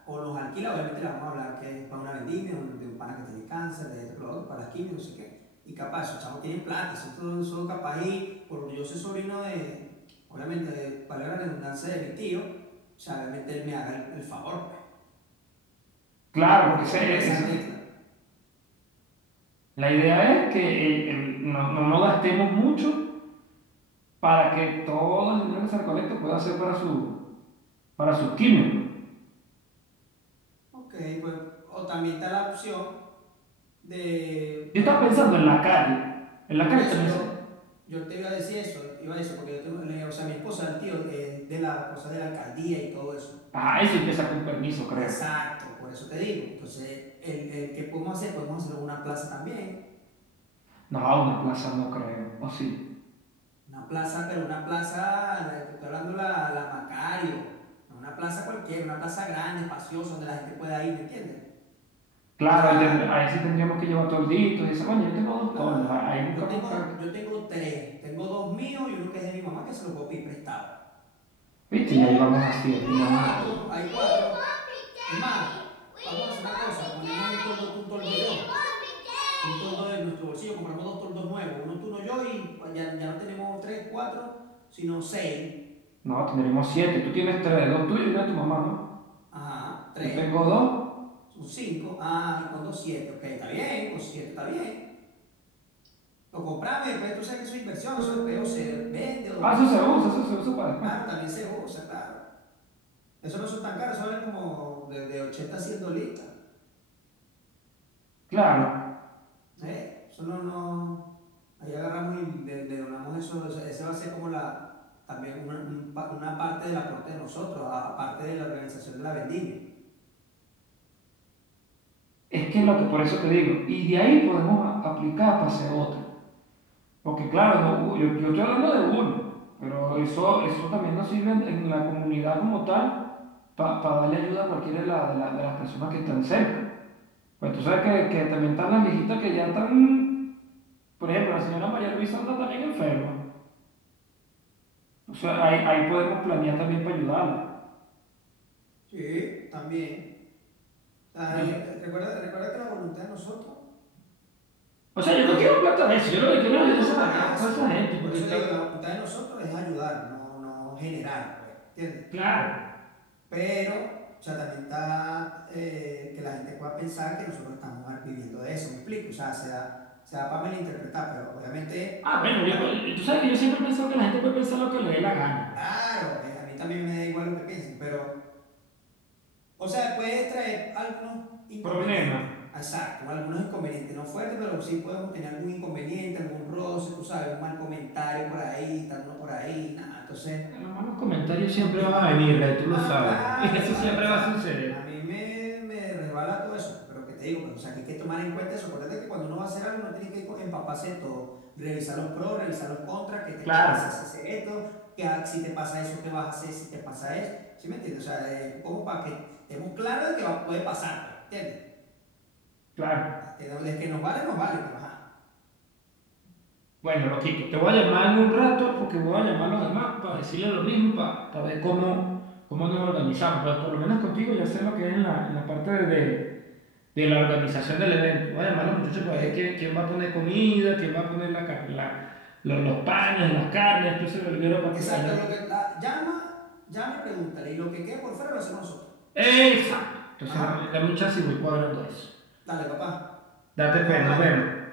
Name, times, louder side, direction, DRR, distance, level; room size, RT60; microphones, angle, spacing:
voice 1, 0.1-5.3 5.6-9.9 10.3-12.4 13.0-14.8 16.6-17.7 30.7-32.9 33.8-35.5 36.7-37.2 37.9-43.3 44.9-49.8 53.7-57.4 57.9-61.4 62.6-62.9 65.5-66.0 66.3-70.7 72.8-74.3 75.1-75.6 76.0-78.4 79.4-84.3 84.7-85.5 89.3-90.6 91.3-94.8 96.3-99.6 99.8-100.0 100.8-102.2 103.2-106.3 109.6-109.9 110.2-111.0 111.6-114.6 115.1-119.5 148.9-150.0 151.1-153.6 155.3-155.6 156.6-157.6 158.0-162.0 163.3-163.9 164.2-169.7 170.1-171.9 172.5-172.6 175.5-178.1 179.6-181.2 181.5-182.1 182.5-190.4 191.5-192.1 192.7-194.3 194.7-201.2 201.5-203.3 203.7-204.7 205.0-207.3 207.6-209.1 209.5-211.5 213.4-215.0 229.1-229.4 234.7-236.3 236.7-238.8 240.3-240.5 242.4-243.0 243.7-244.4, right 1 dB, 65° right, -4 dB, 1.0 m, -33 dB
voice 2, 16.3-17.6 19.8-23.0 24.2-27.1 28.0-28.8 34.7-36.0 36.5-37.2 43.5-45.2 50.9-52.7 62.4-66.9 71.7-73.5 86.0-88.8 90.0-90.7 99.4-100.9 108.3-108.7 122.3-126.0 127.0-129.2 129.6-132.9 133.6-136.6 137.4-140.1 141.0-143.2 145.1-147.4 151.4-151.5 155.0-158.5 162.1-162.5 172.0-175.5 181.6-182.2 190.5-194.7 203.5-203.8 212.8-213.1 216.8-222.0 222.5-226.2 227.0-235.2 239.2-239.9 240.2-242.1 243.6-244.4, right 3 dB, 25° right, -1 dB, 0.4 m, -23 dB
Singing, 71.8-75.7 75.9-77.7 78.0-79.9, left 4 dB, 50° left, 0.5 m, -31 dB
Bass guitar, 98.0-100.3, right 8 dB, 85° right, 0.5 m, -34 dB
3.2 x 2.1 x 2.5 m, 1.0 s
cardioid pair, 90°, 31 cm